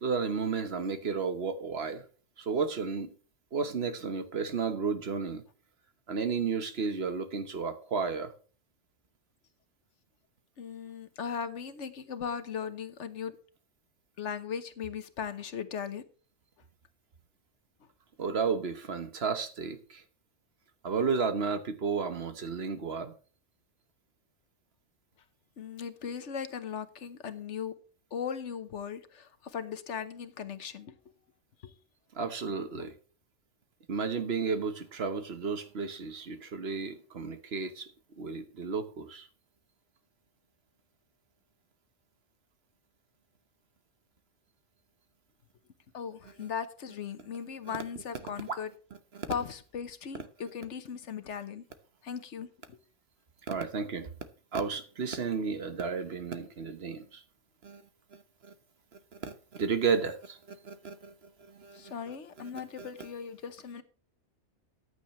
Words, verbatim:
Those are the moments that make it all worthwhile. So, what's your what's next on your personal growth journey, and any new skills you are looking to acquire? Mm, I have been thinking about learning a new language, maybe Spanish or Italian. Oh, that would be fantastic. I've always admired people who are multilingual. Mm, it feels like unlocking a new, whole new world of understanding and connection. Absolutely. Imagine being able to travel to those places you truly communicate with the locals. Oh, that's the dream. Maybe once I've conquered Puff's pastry, you can teach me some Italian. Thank you. All right, thank you. I was please send me a direct beam link in the D Ms. Did you get that? Sorry, I'm not able to hear you. Just a minute.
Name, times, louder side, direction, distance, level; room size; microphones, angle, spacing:
voice 1, 0.0-2.0 2.4-3.1 3.5-5.4 6.1-8.3 18.2-20.0 20.8-23.1 32.1-32.9 33.9-37.9 38.2-39.3 46.4-46.5 48.5-48.6 49.1-49.2 53.5-54.1 54.5-57.2 57.6-57.8 58.1-58.2 59.2-61.1 61.5-61.9 62.8-63.1, right 5 dB, 60° right, 1.3 m, -32 dB
voice 2, 10.6-13.4 14.2-16.0 25.6-27.7 28.1-31.0 31.6-31.7 32.8-32.9 45.9-48.7 49.3-51.6 52.0-52.8 61.7-63.8, left 7 dB, 75° left, 1.3 m, -38 dB
14.5 x 9.6 x 3.1 m
omnidirectional pair, 1.2 m